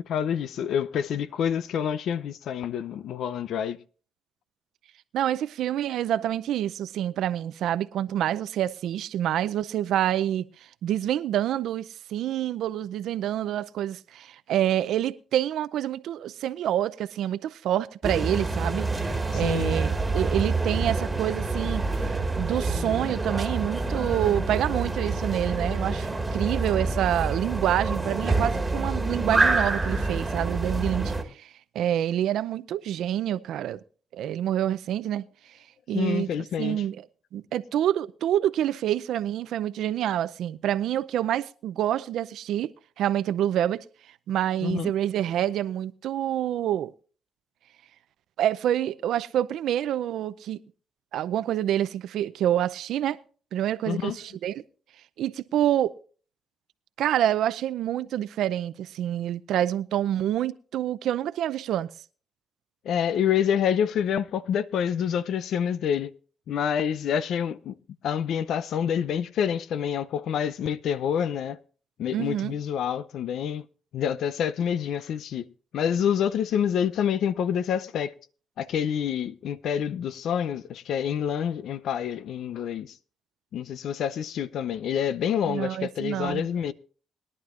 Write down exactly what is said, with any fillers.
por causa disso. Eu percebi coisas que eu não tinha visto ainda no Mulholland Drive. Não, esse filme é exatamente isso, sim, pra mim, sabe? Quanto mais você assiste, mais você vai desvendando os símbolos, desvendando as coisas. É, ele tem uma coisa muito semiótica, assim, é muito forte pra ele, sabe? É, ele tem essa coisa, assim, do sonho também, muito. Pega muito isso nele, né? Eu acho incrível essa linguagem. Pra mim é quase que uma linguagem nova que ele fez, sabe? O David Lynch. É, ele era muito gênio, cara. É, ele morreu recente, né? E, hum, infelizmente. Assim, é tudo, tudo que ele fez pra mim foi muito genial, assim. Pra mim, o que eu mais gosto de assistir realmente é Blue Velvet, mas uhum. Eraserhead é muito... É, foi, eu acho que foi o primeiro que... Alguma coisa dele, assim, que eu, fui, que eu assisti, né? Primeira coisa uhum. que eu assisti dele. E, tipo... Cara, eu achei muito diferente, assim. Ele traz um tom muito... que eu nunca tinha visto antes. É, Eraserhead eu fui ver um pouco depois dos outros filmes dele, mas eu achei a ambientação dele bem diferente também, é um pouco mais meio terror, né? Meio, uhum. Muito visual também, deu até certo medinho assistir. Mas os outros filmes dele também tem um pouco desse aspecto. Aquele Império dos Sonhos, acho que é Inland Empire em inglês. Não sei se você assistiu também. Ele é bem longo, não, acho que é três não. horas e meia.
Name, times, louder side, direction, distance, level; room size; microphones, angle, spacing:
voice 1, 0.0-3.8 19.3-19.8 35.9-36.8 44.6-44.9 53.9-54.2 62.8-66.1 66.5-67.7 68.0-71.6 72.0-73.7 73.9-75.4 75.7-78.1 78.6-82.9 83.5-86.7, left 8 dB, 75° left, 0.5 m, -27 dB
voice 2, 5.1-10.4 10.8-33.8 34.1-35.2 35.9-36.3 36.6-37.1 37.3-42.7 43.0-43.8 44.3-46.9 48.4-50.6 51.1-53.2 53.5-54.6 55.2-55.9 57.0-61.9 72.1-72.5 85.4-86.5, right 11 dB, 80° right, 0.5 m, -27 dB
sound 1, 18.0-31.2, right 3 dB, 15° right, 1.8 m, -27 dB
21.0 x 11.0 x 2.5 m
cardioid pair, 90°, 0 cm